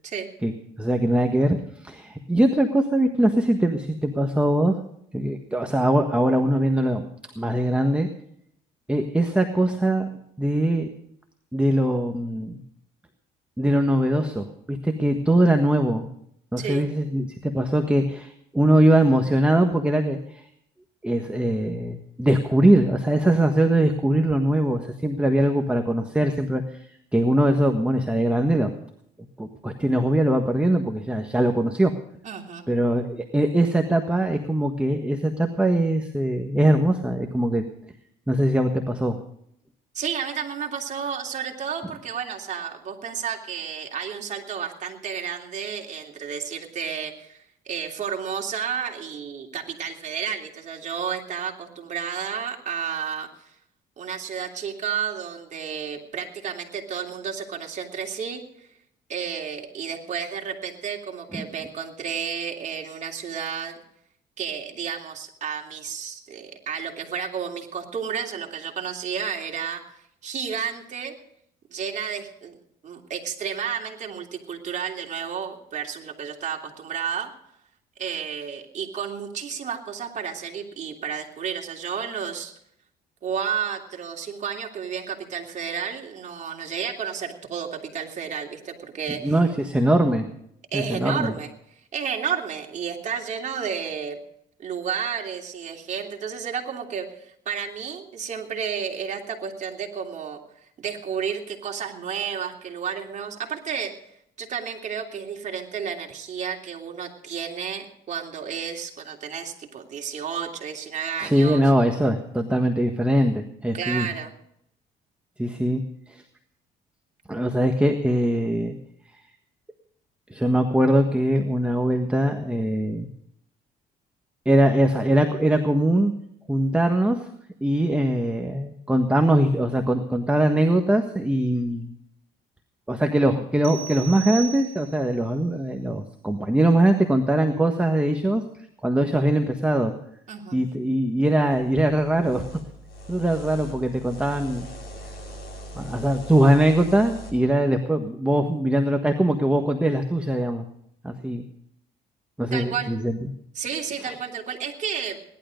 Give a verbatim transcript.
Sí. Que, o sea, que nada que ver. Y otra cosa, ¿viste? No sé si te, si te pasó a vos, que, que, o sea, ahora, ahora uno viéndolo más de grande, eh, esa cosa de, de lo de lo novedoso, ¿viste? Que todo era nuevo. No sé Sí. si, si te pasó que uno iba emocionado porque era que es eh, descubrir, o sea, esa sensación de descubrir lo nuevo, o sea, siempre había algo para conocer, siempre que uno eso, bueno, ya de grande, lo, cu- cuestiones obvias lo va perdiendo porque ya, ya lo conoció. Ujú. Pero e- e- esa etapa es como que, esa etapa es, eh, es hermosa, es como que, no sé si a vos te pasó. Sí, a mí también me pasó, sobre todo porque, bueno, o sea, vos pensás que hay un salto bastante grande entre decirte eh, Formosa y Capital Federal, ¿viste? O sea, yo estaba acostumbrada a una ciudad chica donde prácticamente todo el mundo se conoció entre sí, eh, y después de repente como que me encontré en una ciudad que, digamos, a mis, eh, a lo que fuera como mis costumbres, o lo que yo conocía, era gigante, llena de, extremadamente multicultural de nuevo, versus lo que yo estaba acostumbrada, eh, y con muchísimas cosas para hacer y, y para descubrir. O sea, yo en los cuatro o cinco años que viví en Capital Federal, no, no llegué a conocer todo Capital Federal, ¿viste? Porque No, es, es enorme, es es enorme. enorme, es enorme y está lleno de lugares y de gente. Entonces era como que para mí siempre era esta cuestión de como descubrir qué cosas nuevas, qué lugares nuevos. Aparte, yo también creo que es diferente la energía que uno tiene cuando es, cuando tenés tipo dieciocho diecinueve Sí, años. no, eso es totalmente diferente, eh, sí, Claro. sí, sí. O sea, es que eh, yo me acuerdo que una vuelta eh, era, esa, era, era común juntarnos y eh, contarnos, his- o sea, con- contar anécdotas y, o sea, que los, que los, que los más grandes, o sea, de los, alum- de los compañeros más grandes contaran cosas de ellos cuando ellos habían empezado. Ujú. Y, y, y era, y era re raro, era raro porque te contaban o sea, tus anécdotas y era después vos mirándolo acá, es como que vos contés las tuyas, digamos, así, no Tal sé cual. si se- Sí, sí, tal cual, tal cual. Es que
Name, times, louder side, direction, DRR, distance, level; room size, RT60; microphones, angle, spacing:
voice 1, 0.8-4.8 5.1-7.1 7.4-8.1 8.9-10.1 10.4-10.9 11.5-12.6 13.6-16.1 16.5-20.4 21.0-26.6 27.1-28.7 29.4-31.9 32.7-37.7 38.3-39.2 61.3-61.4 89.2-90.3 90.7-91.3 111.2-114.1 115.4-115.8 116.1-116.2 117.3-118.8 120.3-123.1 124.4-126.1 126.5-127.3 127.6-131.9 132.9-138.4 138.8-139.9 140.5-142.4 143.1-144.7 145.7-150.7 151.0-151.4 152.4-153.3 154.0-154.1, right 1 dB, 5° right, 4 dB, 1.4 m, -21 dB
voice 2, 16.6-16.9 32.2-32.6 39.9-53.3 54.0-58.7 59.1-63.8 64.4-71.2 71.7-72.6 72.8-77.3 78.0-82.5 83.2-89.3 90.7-91.5 91.9-94.2 94.6-100.4 100.8-103.9 104.4-111.6 113.7-114.3 140.3-140.6 152.5-152.9 153.5-155.2, right 7 dB, 45° right, 2 dB, 3.0 m, -31 dB
sound 1, 133.6-135.2, right 9 dB, 65° right, 1.5 m, -36 dB
sound 2, 141.5-147.3, right 1 dB, 65° left, 8.0 m, -40 dB
18.0 x 11.5 x 5.2 m, 0.72 s
cardioid pair, 110°, 17 cm